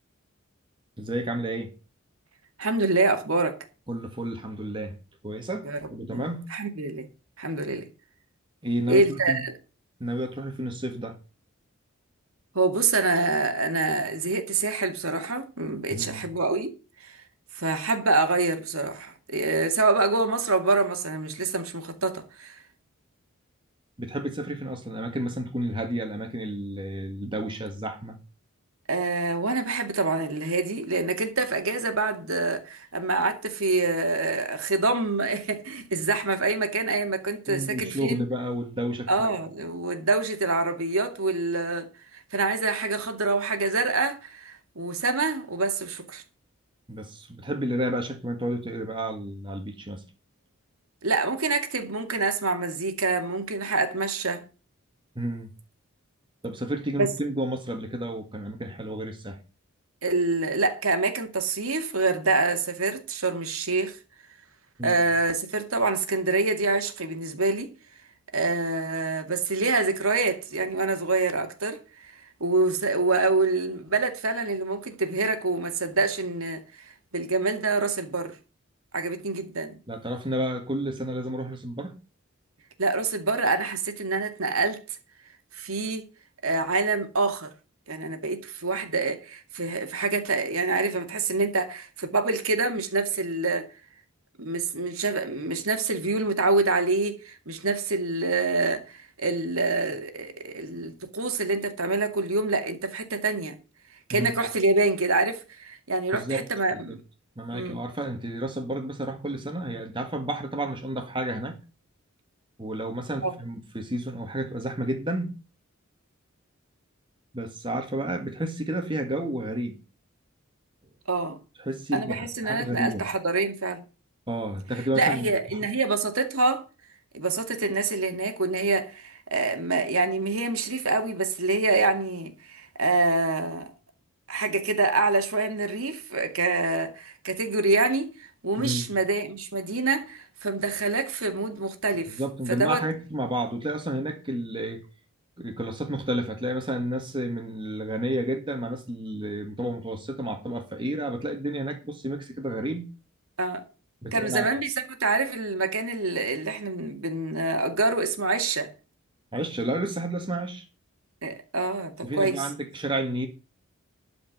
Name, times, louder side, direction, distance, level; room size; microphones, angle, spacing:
voice 1, 1.0-1.7 3.9-4.9 5.2-6.5 8.6-9.4 10.0-11.2 15.9-16.3 24.0-28.2 37.5-39.3 46.9-50.0 55.2-55.5 56.4-59.4 64.8-65.0 79.9-81.9 104.1-104.4 106.1-106.4 106.7-107.0 107.4-111.6 112.6-115.4 117.3-119.8 121.7-123.0 124.3-125.3 138.6-138.9 142.1-144.9 145.4-152.9 154.0-154.5 159.3-160.6 162.0-163.3, right 1 dB, 25° right, 1.9 m, -31 dB
voice 2, 2.6-3.6 5.6-7.1 7.4-7.9 8.9-9.5 12.5-16.7 17.0-17.2 17.5-22.6 28.9-38.2 39.1-46.2 51.0-54.4 57.0-57.1 60.0-64.0 64.8-67.7 68.3-72.1 72.4-78.4 78.9-79.8 82.8-84.8 85.5-86.0 86.4-87.5 87.9-93.7 94.4-103.6 104.1-107.0 107.5-107.8 113.2-113.3 121.1-121.4 121.9-123.8 124.9-126.6 127.1-133.7 134.3-142.2 142.5-142.8 153.4-153.6 154.1-154.7 155.0-158.7 161.2-162.4, right 3 dB, 85° right, 2.2 m, -26 dB
12.0 x 5.2 x 7.9 m
head